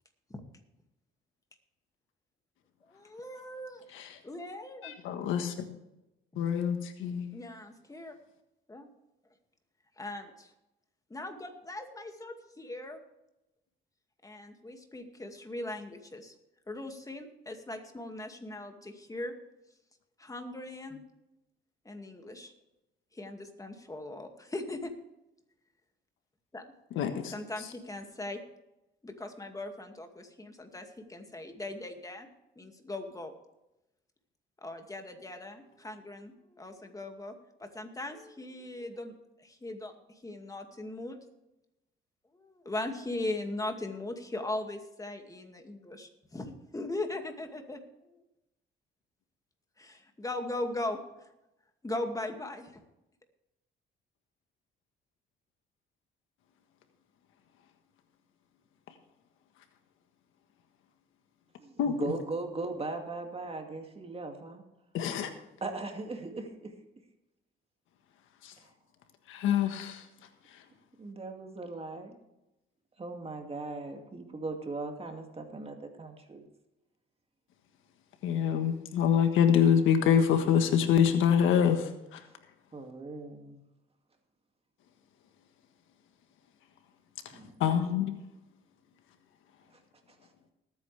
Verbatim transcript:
Melissa royalty. Yeah, it's here. Yeah. And now God bless my son here. And we speak uh, three languages. Rusin is like small nationality here. Hungarian and English. He understands for all. Nice. Sometimes he can say, because my boyfriend talks with him, sometimes he can say day day day means go go. Or jada jada, Hungarian also go go. But sometimes he don't he don't he not in mood. When he not in mood, he always say in English. Go go go. Go bye bye. Go, go, go, bye, bye, bye. I guess she left, huh? That was a lie. Oh my God. People go through all kind of stuff in other countries. Yeah, all I can do is be grateful for the situation I have. For real. Um,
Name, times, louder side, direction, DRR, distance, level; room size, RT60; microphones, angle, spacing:
voice 1, 2.9-3.8 4.2-4.9 6.3-6.5 7.3-8.2 8.7-8.9 10.0-10.5 11.1-13.0 14.2-16.3 16.7-19.3 20.2-21.0 21.8-22.5 23.1-24.9 26.5-26.6 27.3-28.4 29.0-32.3 32.6-33.3 34.6-37.3 37.6-41.2 42.3-48.2 49.8-51.3 51.8-52.7, left 2 dB, 15° left, 5 dB, 2.2 m, -39 dB
voice 2, 4.8-5.6 6.4-7.3 26.9-27.3 61.8-62.1 64.9-65.3 68.4-68.5 69.3-70.0 78.2-82.2 87.6-88.2, left 8 dB, 90° left, 7 dB, 1.5 m, -26 dB
voice 3, 61.6-64.6 65.6-66.7 71.0-72.2 73.0-76.5 82.7-83.6 87.3-87.6, right 3 dB, 30° right, 4 dB, 2.4 m, -39 dB
20.0 x 9.3 x 3.4 m, 0.92 s
cardioid pair, 90°, 20 cm